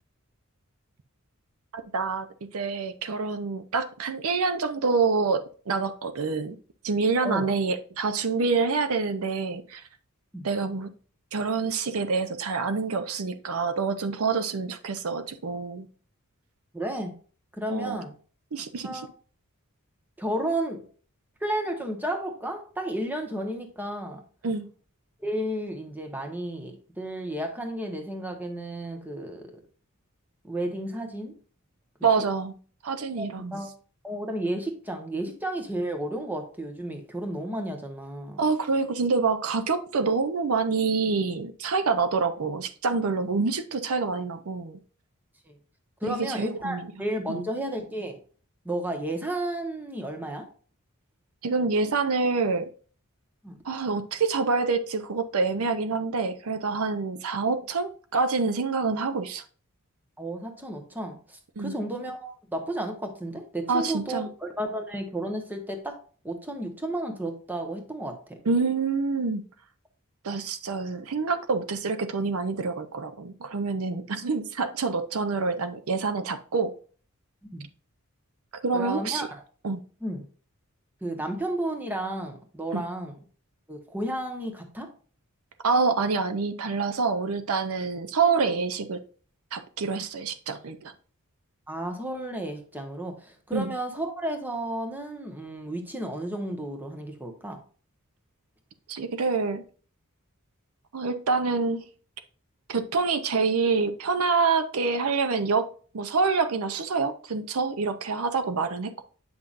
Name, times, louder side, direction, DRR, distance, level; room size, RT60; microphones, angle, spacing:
voice 1, 1.7-6.6 6.8-9.8 10.4-10.9 11.3-15.9 17.7-18.0 18.5-19.1 24.4-24.7 32.0-32.5 32.8-33.6 38.4-44.8 46.0-46.9 47.3-47.4 51.4-52.7 53.6-59.4 61.6-61.7 63.7-64.3 68.5-69.4 70.2-76.7 78.6-79.3 79.6-79.8 82.7-82.8 85.6-89.0 89.5-90.9 93.5-93.7 98.9-99.6 100.9-101.8 102.7-105.7 105.9-109.0, right 4 dB, 70° right, 10 dB, 0.6 m, -27 dB
voice 2, 16.7-17.1 17.6-18.1 18.8-19.1 20.2-20.8 21.4-24.2 25.2-29.6 30.4-31.3 32.2-32.3 33.2-33.7 34.0-38.4 45.5-45.6 46.0-48.2 48.6-50.5 53.4-53.6 60.2-66.0 66.2-68.4 77.5-77.7 78.7-79.3 80.0-80.2 81.0-83.2 83.7-84.9 91.7-97.6, right 1 dB, 10° right, 3 dB, 1.2 m, -32 dB
8.6 x 5.8 x 2.5 m, 0.40 s
head